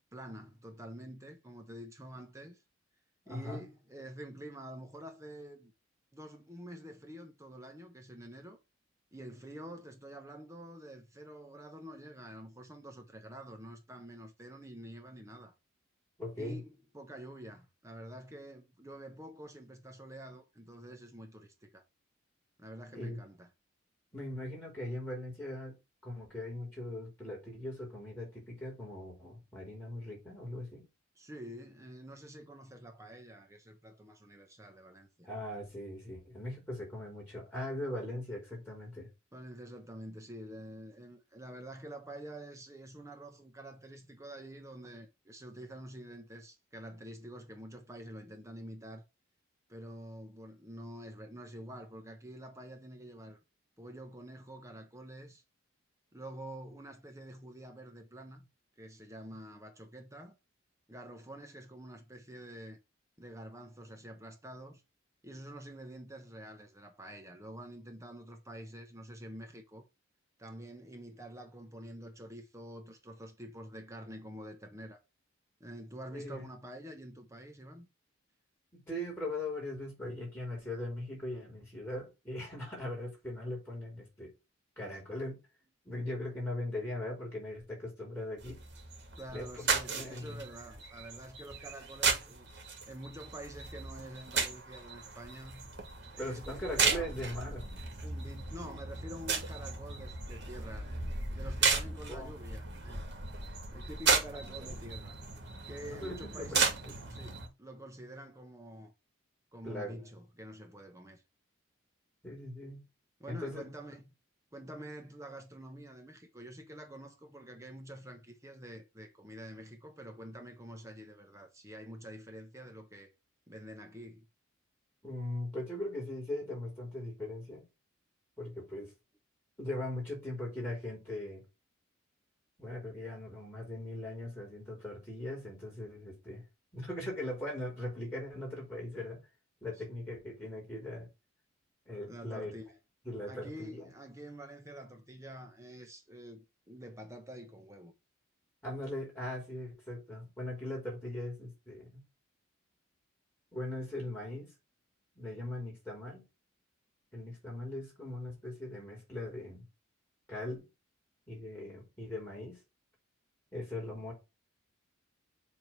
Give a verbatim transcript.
plana totalmente, como te he dicho antes, y Ajá. hace un clima, a lo mejor hace dos, un mes de frío en todo el año, que es en enero, y el frío te estoy hablando de cero grados no llega, a lo mejor son dos o tres grados, no está en menos cero ni nieva ni nada. Ok. Y poca lluvia, la verdad es que llueve poco, siempre está soleado, entonces es muy turística. La verdad es que me Y encanta. me imagino que allá en Valencia como que hay muchos platillos o comida típica como harina muy rica o algo así. Sí, eh, no sé si conoces la paella, que es el plato más universal de Valencia. Ah, sí, sí. En México se come mucho. Ah, es de Valencia, exactamente. Valencia exactamente, sí. Le- el- la verdad es que la paella es, es un arroz un característico de allí donde se utilizan unos ingredientes característicos que muchos países lo intentan imitar, pero bueno, no es, ver- no es igual, porque aquí la paella tiene que llevar pollo, conejo, caracoles, luego una especie de judía verde plana, que se llama bachoqueta, garrofones, que es como una especie de, de garbanzos así aplastados, y esos son los ingredientes reales de la paella. Luego han intentado en otros países, no sé si en México, también imitarla componiendo chorizo, otros trozos tipos de carne como de ternera. Eh, ¿tú has visto Sí, alguna paella allí en tu país, Iván? sí, he probado varias veces paella aquí en la Ciudad de México y en mi ciudad. Y no, la verdad es que no le ponen este caracoles. Yo creo que no vendería, ¿verdad? Porque nadie está acostumbrado aquí. Le Claro, sí, sí, eso es ponen- verdad. La verdad es que los caracoles, en muchos países que no es en Valencia o en España, Pero si eh, son es caracoles de mar. fundi- No, me refiero a un caracol de, de tierra, de los que salen con la Oh, lluvia. eh. El típico caracol de tierra, que en muchos países sí, lo consideran como, como un plaga. bicho que no se puede comer. Sí, sí, sí. Bueno, y Entonces, cuéntame, cuéntame tú la gastronomía de México. Yo sí que la conozco porque aquí hay muchas franquicias de, de comida de México, pero cuéntame cómo es allí de verdad, si hay mucha diferencia de lo que venden aquí. mm, pues yo creo que sí, sí hay bastante diferencia. Porque pues lleva mucho tiempo aquí la gente, bueno, creo que llevan como más de mil años haciendo tortillas, entonces, este, no creo que lo puedan replicar en otro país, ¿verdad? La técnica que tiene aquí la, eh, La la, tortilla. la Aquí, tortilla. aquí en Valencia la tortilla es eh, de patata y con huevo. Ándale, ah, sí, exacto. Bueno, aquí la tortilla es, este, bueno, es el maíz, le llaman nixtamal. El nixtamal es como una especie de mezcla de cal y de, y de maíz. Eso lo, mo-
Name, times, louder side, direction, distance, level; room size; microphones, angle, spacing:
voice 1, 0.1-2.6 3.3-5.7 6.1-8.6 9.1-15.5 16.4-21.8 22.6-23.5 31.2-35.3 39.3-49.0 49.7-53.4 53.8-55.4 56.1-58.5 58.8-60.3 60.9-62.8 63.2-64.8 65.2-69.9 70.4-75.0 75.6-77.9 89.2-92.5 92.8-95.7 96.1-96.5 96.8-97.2 98.0-100.9 101.3-103.0 103.7-105.2 105.7-108.9 109.5-111.2 113.2-114.0 114.5-123.1 123.5-124.3 142.1-142.8 143.3-147.9, right 1 dB, 15° right, 1.0 m, -48 dB
voice 2, 3.3-3.6 16.2-16.6 22.9-23.2 24.1-25.8 26.0-30.8 35.2-39.1 76.1-76.4 78.7-84.3 84.8-85.4 85.8-88.6 89.3-89.7 89.9-90.5 96.2-97.7 102.1-102.3 104.4-104.8 105.9-107.2 109.6-110.0 112.2-112.9 113.3-113.6 125.0-127.6 128.4-128.9 129.6-131.4 132.6-136.4 136.7-139.2 139.6-141.1 141.9-142.5 143.0-143.9 148.6-152.0 153.5-154.5 155.2-156.3 157.1-159.6 160.3-160.6 161.3-162.6 163.5-164.1, left 1 dB, 10° left, 3.7 m, -40 dB
sound 1, 88.4-107.5, right 5 dB, 55° right, 2.1 m, -35 dB
7.5 x 3.7 x 4.7 m
head